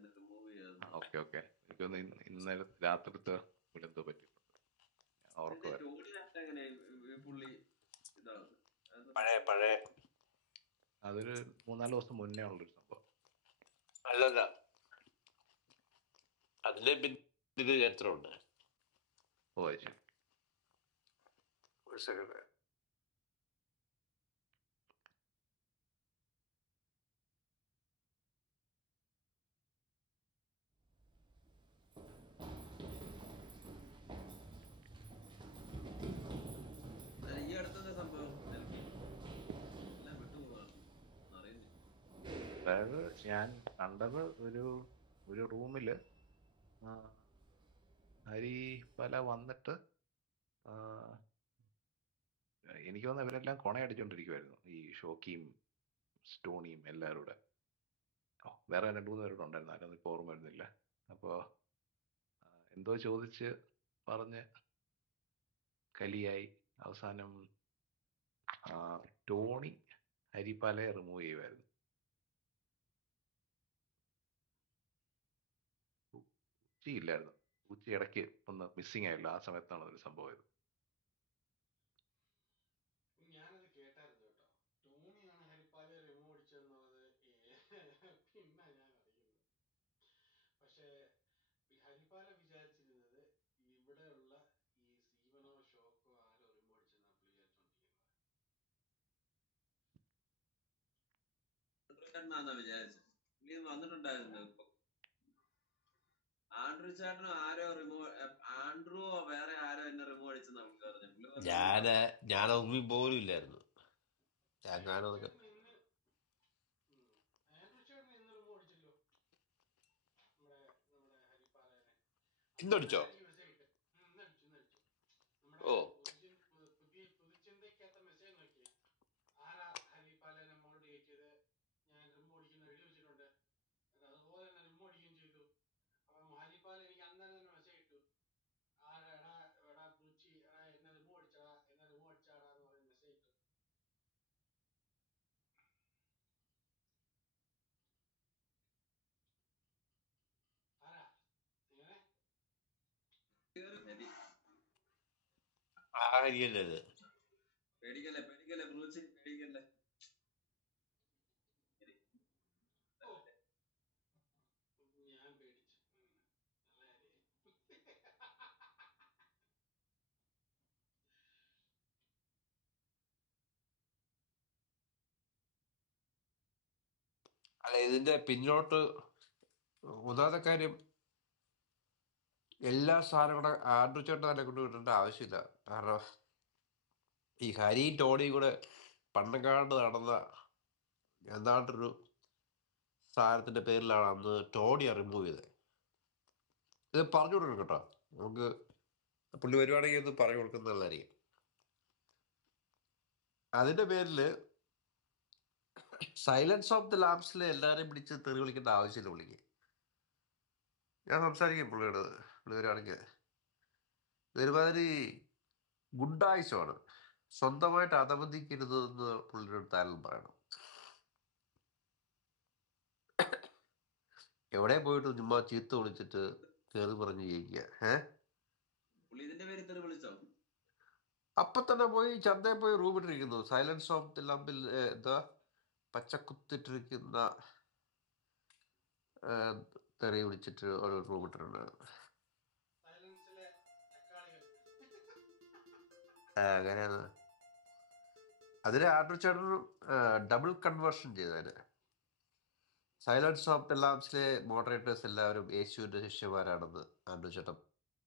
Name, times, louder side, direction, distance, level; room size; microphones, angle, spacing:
voice 1, 0.0-1.0 5.5-7.6 8.2-8.5 8.9-9.5 37.1-38.9 40.0-40.7 41.3-41.7 102.0-103.0 103.4-104.5 106.5-111.8 153.6-154.6 157.0-157.1 157.8-159.6 160.0-160.1 161.8-161.9 228.9-230.3, left 3 dB, 45° left, 1.0 m, -48 dB
voice 2, 0.8-1.5 1.8-3.4 3.7-4.0 5.3-5.8 11.0-13.0 19.6-19.9 42.6-44.9 45.3-46.0 46.8-47.1 48.3-49.8 50.7-51.2 52.6-55.5 56.2-57.4 58.4-60.7 61.1-61.5 62.5-63.6 64.1-64.5 65.9-66.5 66.8-67.5 68.5-69.8 70.3-71.6 76.1-76.2 76.8-77.3 77.9-80.4, right 7 dB, 80° right, 0.4 m, -42 dB
voice 3, 9.2-9.8 14.0-14.5 16.6-17.2 17.6-18.4 21.9-22.4 111.4-113.6 114.6-115.2 122.6-123.0 125.6-125.9 155.9-156.8 177.6-179.0 179.8-180.8 182.6-186.1 187.4-188.9 189.1-190.4 191.2-192.0 193.2-195.4 196.9-197.8 198.1-198.6 199.4-201.0 203.5-204.4 205.9-209.4 211.1-213.1 214.3-215.2 215.9-217.0 217.3-220.2 220.5-220.9 223.2-223.4 224.5-226.3 226.7-228.0 231.4-235.2 235.9-237.5 239.2-239.6 240.0-242.1 246.4-247.1 248.6-251.5 253.1-257.6, left 6 dB, 80° left, 0.4 m, -34 dB
Run, 30.9-49.5, right 2 dB, 20° right, 0.5 m, -52 dB
voice 4, 83.2-84.5 84.8-89.3 90.0-93.3 93.6-97.6 104.2-104.4 114.7-115.8 116.9-117.2 117.5-118.9 120.1-121.9 122.3-123.5 123.9-124.8 125.1-125.2 125.4-128.7 129.3-131.4 131.9-133.3 133.9-135.4 136.1-138.0 138.8-143.3 145.5-145.7 150.8-151.2 151.7-152.0 163.0-163.2 164.8-166.2 166.6-168.9 171.1-171.7 242.8-243.5 243.9-245.2 245.5-245.6 249.1-249.2, left 2 dB, 15° left, 1.5 m, -64 dB
sound 1, 243.1-248.9, left 2 dB, 60° right, 1.3 m, -63 dB
5.4 x 4.0 x 4.8 m
head